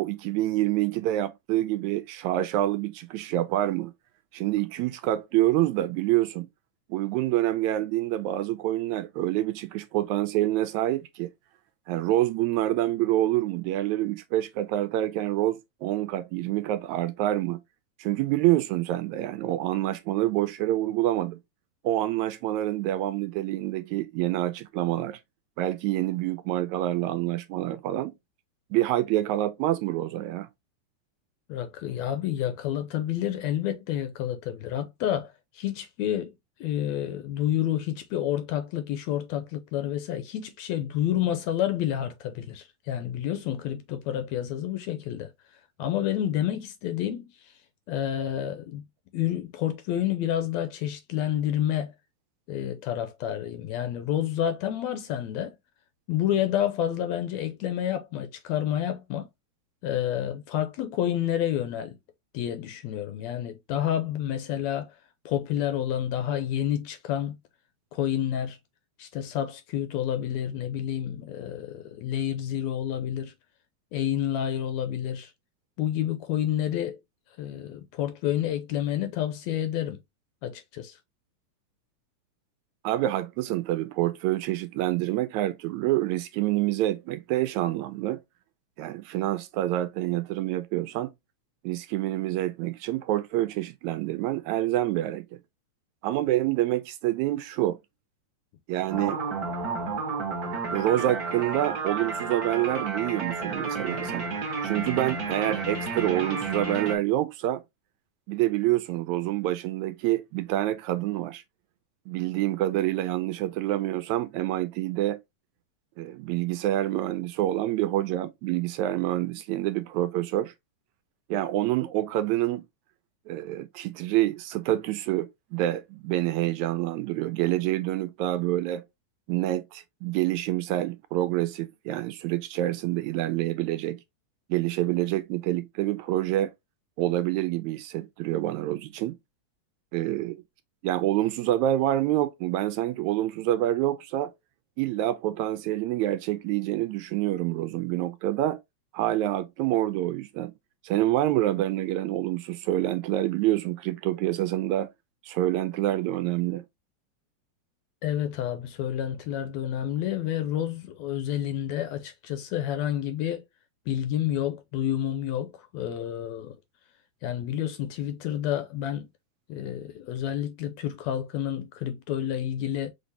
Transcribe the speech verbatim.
o iki bin yirmi ikide yaptığı gibi şaşalı bir çıkış yapar mı? Şimdi iki üç kat diyoruz da biliyorsun uygun dönem geldiğinde bazı coinler öyle bir çıkış potansiyeline sahip ki yani Rose bunlardan biri olur mu? Diğerleri üç beş kat artarken Rose on kat yirmi kat artar mı? Çünkü biliyorsun sen de yani o anlaşmaları boş yere vurgulamadı. O anlaşmaların devam niteliğindeki yeni açıklamalar, belki yeni büyük markalarla anlaşmalar falan bir hype yakalatmaz mı Rose'a ya? Rak ya abi yakalatabilir, elbette yakalatabilir. Hatta hiçbir e, duyuru, hiçbir ortaklık, iş ortaklıkları vesaire hiçbir şey duyurmasalar bile artabilir. Yani biliyorsun kripto para piyasası bu şekilde. Ama benim demek istediğim e, portföyünü biraz daha çeşitlendirme e, taraftarıyım. Yani Rose zaten var sende. Buraya daha fazla bence ekleme yapma, çıkarma yapma. E, farklı coinlere yönel diye düşünüyorum. Yani daha mesela popüler olan, daha yeni çıkan coinler, işte Subsecute olabilir, ne bileyim e, Layer Zero olabilir, Einlayer olabilir. Bu gibi coinleri e, portföyüne eklemeni tavsiye ederim açıkçası. Abi haklısın tabii, portföyü çeşitlendirmek her türlü riski minimize etmekte eş anlamlı. Yani finansta zaten yatırım yapıyorsan riski minimize etmek için portföyü çeşitlendirmen elzem bir hareket. Ama benim demek istediğim şu. Yani Rose hakkında olumsuz haberler duyuyor musun mesela sen? Çünkü ben eğer ekstra olumsuz haberler yoksa, bir de biliyorsun Rose'un başındaki bir tane kadın var. Bildiğim kadarıyla, yanlış hatırlamıyorsam M I T'de e, bilgisayar mühendisi olan bir hoca, bilgisayar mühendisliğinde bir profesör. Yani onun, o kadının e, titri, statüsü de beni heyecanlandırıyor. Geleceğe dönük daha böyle net, gelişimsel, progresif, yani süreç içerisinde ilerleyebilecek, gelişebilecek nitelikte bir proje olabilir gibi hissettiriyor bana Rose için. Ee, yani olumsuz haber var mı yok mu? Ben sanki olumsuz haber yoksa illa potansiyelini gerçekleyeceğini düşünüyorum Rose'un bir noktada. Hala aklım orada o yüzden. Senin var mı radarına gelen olumsuz söylentiler? Biliyorsun kripto piyasasında söylentiler de önemli. Evet abi, söylentiler de önemli ve Rose özelinde açıkçası herhangi bir bilgim yok, duyumum yok. Ee, yani biliyorsun Twitter'da ben e, özellikle Türk halkının kriptoyla ilgili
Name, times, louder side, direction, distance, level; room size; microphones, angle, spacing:
voice 1, 0.0-3.9 4.3-6.5 6.9-11.3 11.9-17.6 18.0-21.4 21.8-25.2 25.6-28.1 28.7-30.5 82.8-88.2 88.8-91.1 91.6-95.4 96.0-97.8 98.7-99.2 100.7-104.2 104.6-107.6 108.3-111.4 112.1-115.2 116.0-120.5 121.3-122.6 123.3-128.8 129.3-134.0 134.5-136.5 137.0-139.2 139.9-140.4 140.8-144.3 144.8-148.6 148.9-150.5 150.8-154.9 155.2-156.6, right 15 dB, 80° right, 1.8 m, -27 dB
voice 2, 31.5-36.3 36.6-45.3 45.8-47.6 47.9-48.8 49.1-51.9 52.5-55.5 56.1-59.3 59.8-62.0 62.3-64.9 65.2-67.4 67.9-68.6 69.0-73.3 73.9-75.3 75.8-77.0 77.4-80.0 80.4-81.0 158.0-163.4 163.9-166.6 167.2-169.0 169.5-172.9, left 11 dB, 80° left, 1.7 m, -29 dB
sound 1, 98.9-107.0, right 4 dB, 45° right, 1.2 m, -31 dB
5.8 x 3.1 x 2.7 m
omnidirectional pair, 3.5 m